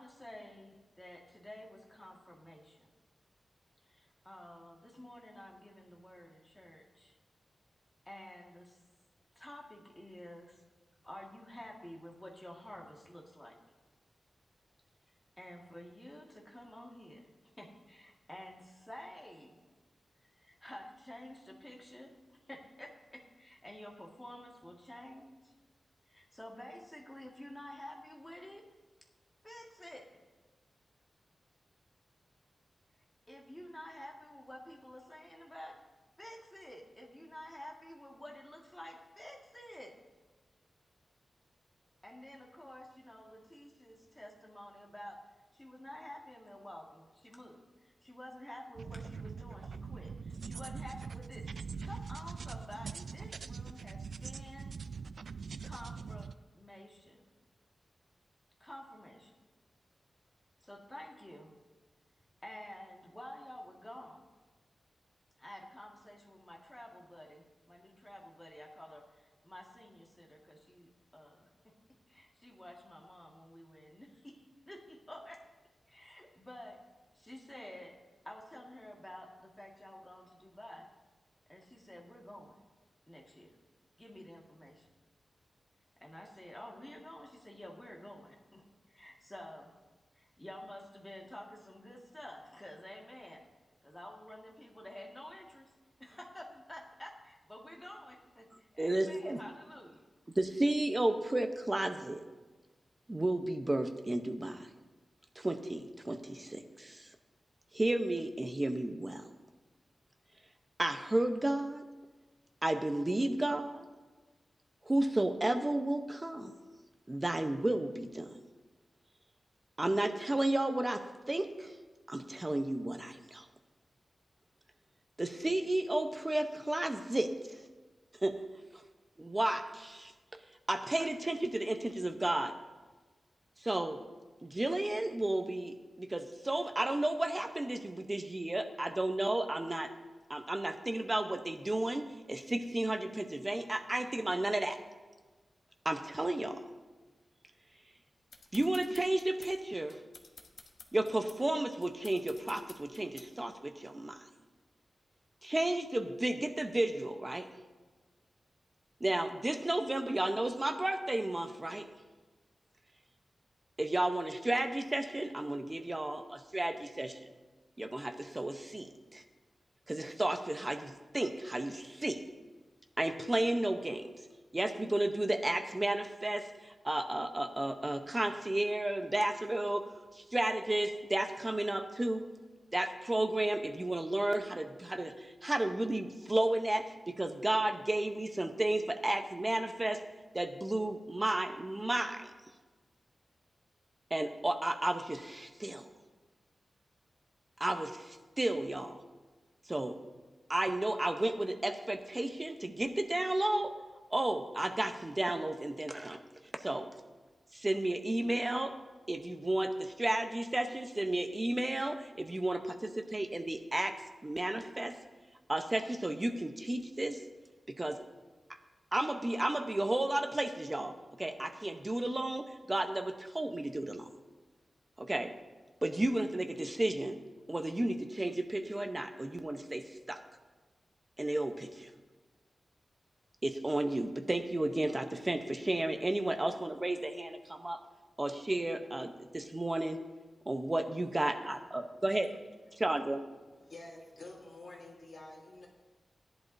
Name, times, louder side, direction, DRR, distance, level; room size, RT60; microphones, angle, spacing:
voice 1, 0.0-2.9 3.9-7.2 8.1-8.8 9.4-10.6 11.0-13.6 15.4-17.3 17.6-19.6 20.2-25.5 26.1-28.6 29.4-30.1 33.3-35.8 36.2-39.9 42.0-45.2 45.5-51.5 51.8-54.7 55.6-57.3 58.6-59.3 60.6-61.5 62.4-64.3 65.4-71.5 72.1-74.4 74.7-75.4 75.9-76.8 77.1-78.0 78.2-80.9 81.5-82.6 83.1-83.5 84.0-84.9 86.0-89.7 90.1-93.4 93.8-95.7 96.0-100.0, left 1 dB, 15° left, -1 dB, 1.8 m, -50 dB
sound 1, 48.8-56.3, right 5 dB, 75° right, 0.3 m, -43 dB
voice 2, 98.8-99.4 100.3-102.2 103.1-104.7 105.4-107.1 107.7-109.3 110.8-111.8 112.6-113.9 114.8-116.5 117.1-118.3 119.8-121.7 122.1-123.4 125.2-127.3 128.2-128.3 129.2-130.1 130.7-132.5 133.6-134.0 134.4-139.9 140.3-144.8 145.8-146.5 148.5-150.0 150.9-154.2 155.4-157.5 159.0-161.9 163.8-167.3 167.8-169.2 169.9-172.2 173.0-174.1 174.5-179.9 180.1-182.2 182.7-190.0 190.3-192.3 194.1-195.9 197.6-199.0 199.7-200.0 200.5-203.7 204.1-206.2 206.6-206.9 207.5-208.7 209.1-214.0 214.2-214.9 215.5-217.2 217.7-218.0 218.9-220.9 221.2-224.0 225.0-225.3 225.8-227.2 227.5-230.2 231.2-231.9 233.4-237.8 238.2-240.0 240.5-242.3 242.8-243.2, right 1 dB, 20° right, 6 dB, 0.9 m, -33 dB
sound 2, 148.3-153.5, left 4 dB, 70° left, 1.0 m, -54 dB
voice 3, 243.4-245.7, left 2 dB, 50° left, -4 dB, 3.2 m, -50 dB
16.5 x 11.0 x 2.7 m, 1.2 s
wide cardioid pair, 115°, 0 cm